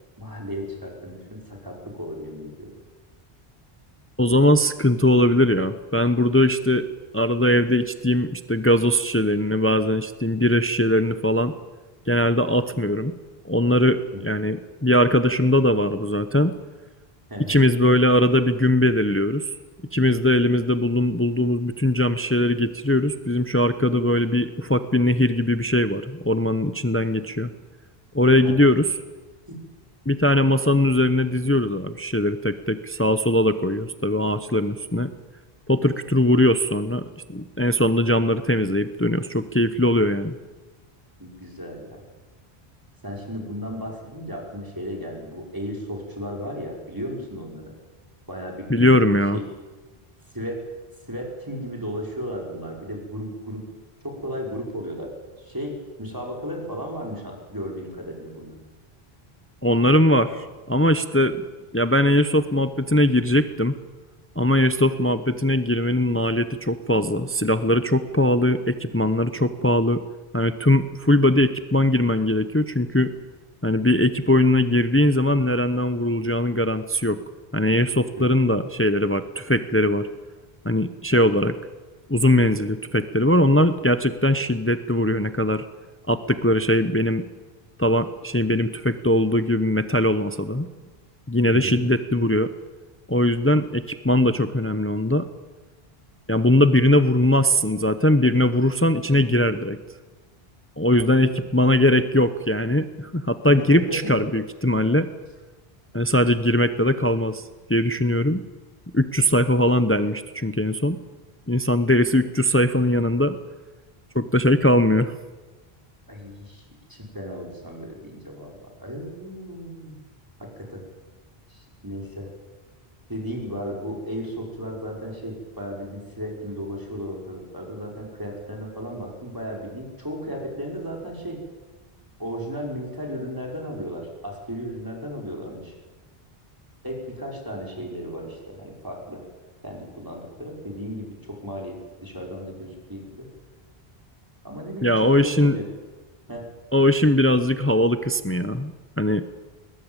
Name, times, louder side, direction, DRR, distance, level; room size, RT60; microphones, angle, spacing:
voice 1, 0.2-2.7 14.1-14.4 17.3-17.6 28.4-28.7 41.2-42.0 43.0-47.7 48.3-48.9 49.3-49.5 50.3-50.6 51.1-53.7 54.0-55.1 55.4-58.6 78.2-78.4 91.5-91.9 101.0-101.5 103.4-104.2 116.1-116.6 116.9-120.0 120.4-120.8 121.5-122.3 123.1-131.4 132.2-135.7 136.8-139.2 139.6-143.3 144.4-145.6 146.3-146.5, equal, 20° right, -1 dB, 5.4 m, -35 dB
voice 2, 4.2-6.8 7.1-11.5 12.1-13.1 13.4-16.5 17.5-19.5 19.9-27.5 28.1-28.9 30.1-35.1 35.7-40.4 48.7-49.4 59.6-61.3 61.7-63.7 64.4-70.0 70.3-73.1 73.6-77.2 77.5-80.1 80.6-81.6 82.1-85.6 86.1-87.2 87.8-90.7 91.3-92.5 93.1-95.3 96.3-99.8 100.8-105.1 105.9-107.4 107.7-108.4 108.9-111.0 111.5-113.4 114.1-115.2 144.8-145.6 146.7-149.2, left 1 dB, 15° left, 11 dB, 0.7 m, -20 dB
21.5 x 20.0 x 9.0 m, 1.3 s
omnidirectional pair, 1.0 m